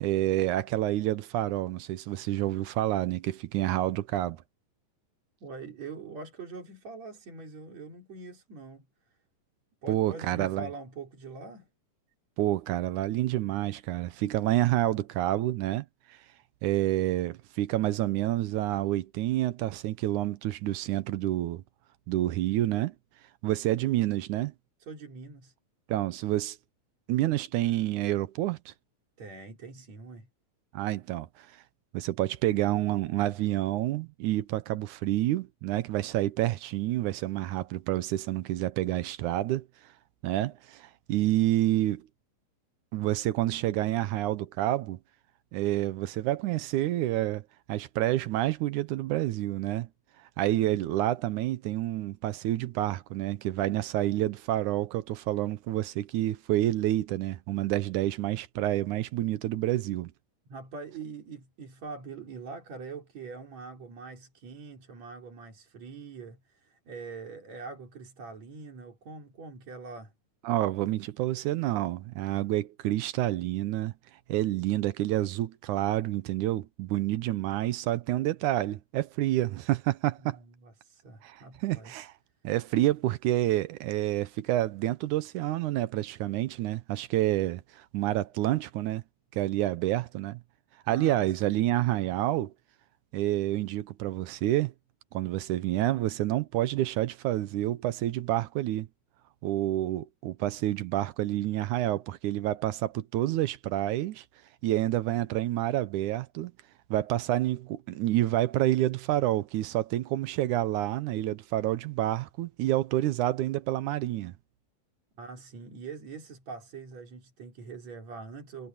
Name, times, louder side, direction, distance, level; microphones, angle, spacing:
voice 1, 0.0-4.4 9.9-10.7 12.4-16.2 16.6-21.6 22.1-22.9 23.4-24.5 25.9-26.6 27.1-28.7 30.7-31.5 31.9-39.7 40.2-42.1 42.9-45.0 45.5-47.4 47.7-49.9 50.4-60.1 70.4-73.9 74.3-80.4 81.2-82.1 82.4-89.0 89.3-90.4 90.9-92.5 93.1-94.7 95.1-98.9 99.4-104.2 104.6-106.5 106.9-114.3, right 14 dB, 75° right, 2.0 m, -28 dB
voice 2, 5.4-8.9 9.8-11.7 24.8-25.5 29.2-30.3 60.5-70.1 80.2-81.9 90.9-91.4 115.2-118.7, right 4 dB, 50° right, 4.8 m, -43 dB
omnidirectional pair, 4.1 m